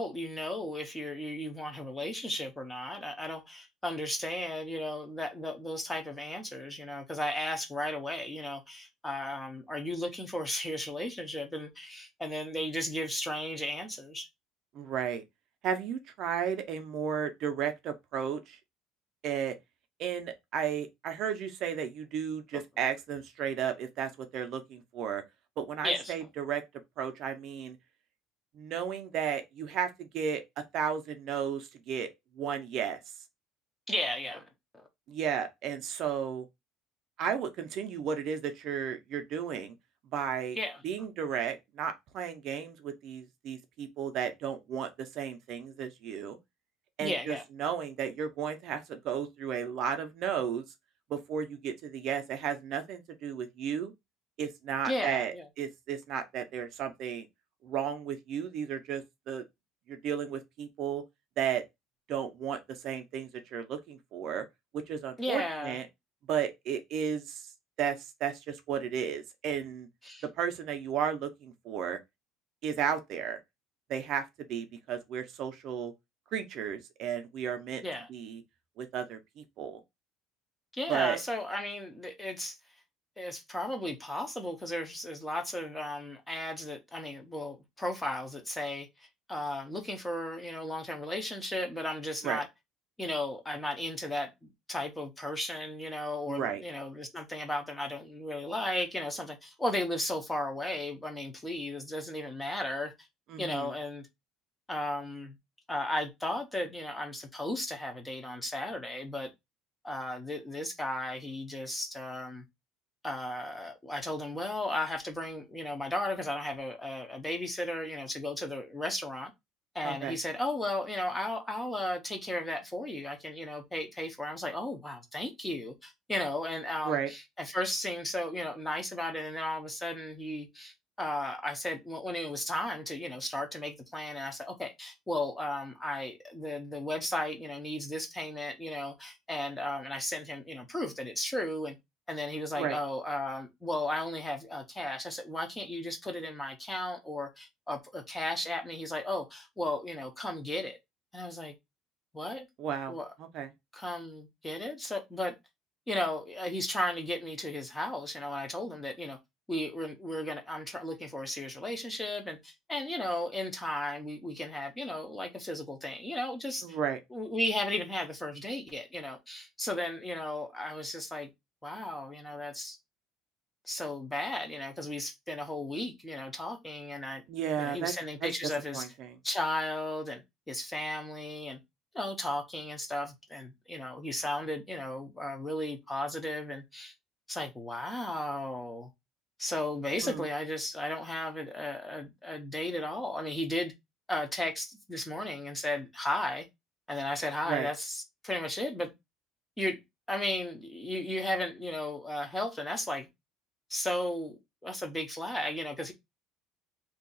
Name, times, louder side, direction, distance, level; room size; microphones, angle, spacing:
voice 1, 0.0-14.3 25.8-26.1 33.9-34.5 34.7-34.9 40.5-40.8 47.0-47.4 54.8-55.4 65.2-65.8 70.0-70.2 77.8-78.1 80.7-82.6 83.2-88.9 89.3-92.5 93.0-94.3 94.7-102.9 103.4-104.1 104.7-105.4 105.7-109.3 109.8-112.4 113.0-119.3 119.7-141.8 142.1-150.8 151.1-151.5 152.1-152.5 152.9-153.1 153.7-155.3 155.9-159.2 159.5-166.8 167.1-171.3 171.6-172.8 173.7-177.2 177.6-178.9 179.2-180.2 180.5-181.6 181.9-186.9 187.3-188.9 189.4-193.7 194.1-196.5 196.9-198.9 199.6-199.8 200.1-203.1 203.7-204.4 204.6-205.9, left 1 dB, 10° left, 0.6 m, -35 dB
voice 2, 14.7-15.2 15.6-18.6 19.2-19.5 20.0-25.2 25.6-26.6 27.0-27.8 28.6-30.4 30.7-32.1 32.4-33.0 35.1-36.4 37.2-39.7 40.1-40.6 40.8-46.4 47.0-50.6 51.1-53.9 54.4-57.3 57.6-59.4 59.9-61.0 61.4-61.6 62.1-62.6 62.8-64.4 64.9-65.9 66.3-67.4 67.8-68.0 68.2-69.9 70.4-72.0 72.6-73.4 73.9-74.2 74.5-75.9 76.3-77.8 78.1-78.4 78.8-79.8 80.9-81.2 92.2-92.4 96.3-96.6 103.3-103.7 119.8-120.2 126.8-127.1 142.6-142.8 152.6-153.5 166.6-167.0 177.3-177.9 178.2-178.3 178.7-179.2 190.0-190.2 197.5-197.7, right 8 dB, 45° right, 0.5 m, -34 dB
2.7 x 2.3 x 3.8 m
cardioid pair, 170°, 0 cm